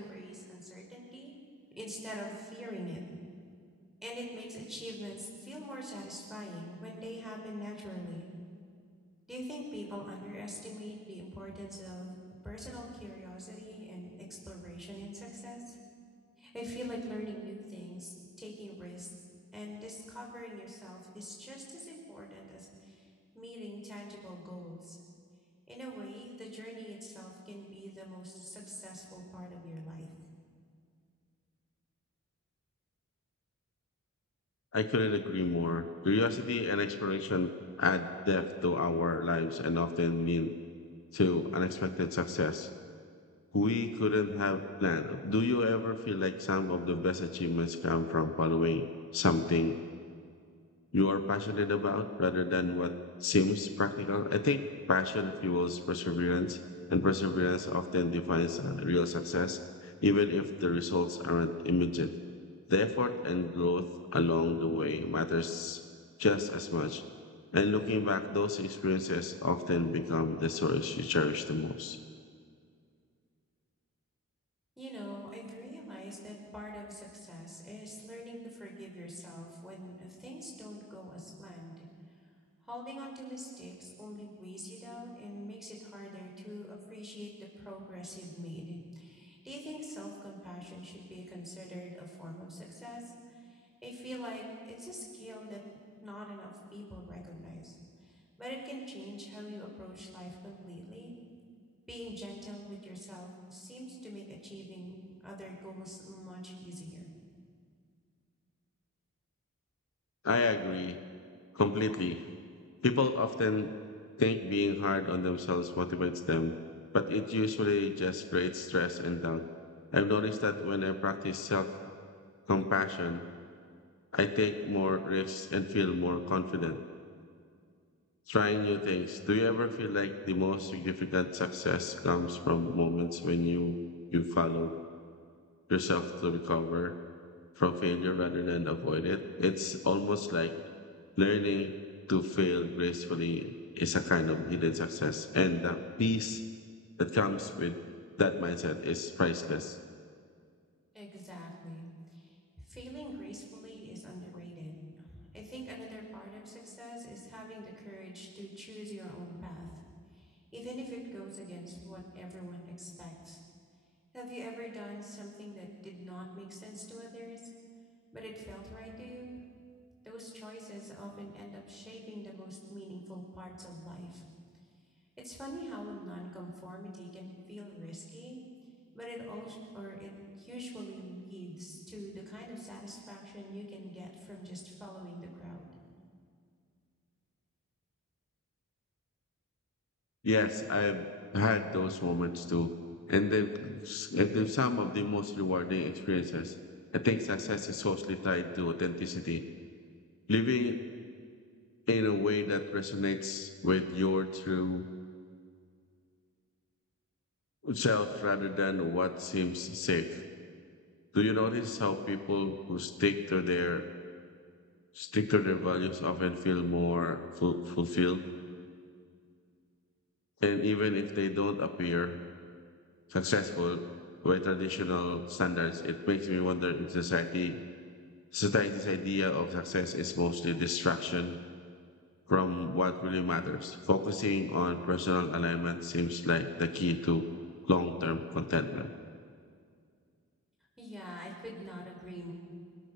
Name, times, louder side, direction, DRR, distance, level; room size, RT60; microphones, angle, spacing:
voice 1, 0.0-1.3 1.8-3.0 4.0-8.3 9.3-12.2 12.4-15.8 16.4-19.1 19.5-23.1 23.3-25.0 25.7-30.1 74.8-81.9 82.7-87.3 87.6-95.6 96.0-97.8 98.0-101.1 101.9-104.9 105.2-107.1 150.9-159.7 160.1-163.4 164.1-167.4 168.1-169.3 170.0-174.2 175.2-178.4 178.9-185.7 240.8-242.3, equal, ahead, -1 dB, 5.2 m, -45 dB
voice 2, 34.7-37.5 37.8-40.5 41.1-42.7 43.5-48.9 49.1-49.7 50.9-52.9 53.2-54.6 54.9-56.6 56.9-62.1 62.7-63.8 64.1-65.8 66.2-67.0 67.5-72.0 110.2-111.0 111.5-112.3 112.8-113.7 114.2-116.5 116.9-119.4 119.9-121.9 122.5-123.2 124.1-126.8 128.3-133.8 134.1-134.7 135.7-136.9 137.6-140.5 141.2-141.7 142.1-146.4 147.0-147.7 148.2-149.8 190.2-191.1 191.3-192.7 193.1-196.5 196.9-199.4 200.3-200.8 201.9-204.8 207.6-210.2 211.1-213.8 215.0-218.2 220.4-222.2 223.1-223.9 224.2-227.6 228.3-231.4 232.3-237.2 237.7-238.9, left 3 dB, 65° left, 9 dB, 1.0 m, -30 dB
29.0 x 21.0 x 6.8 m, 2.2 s
head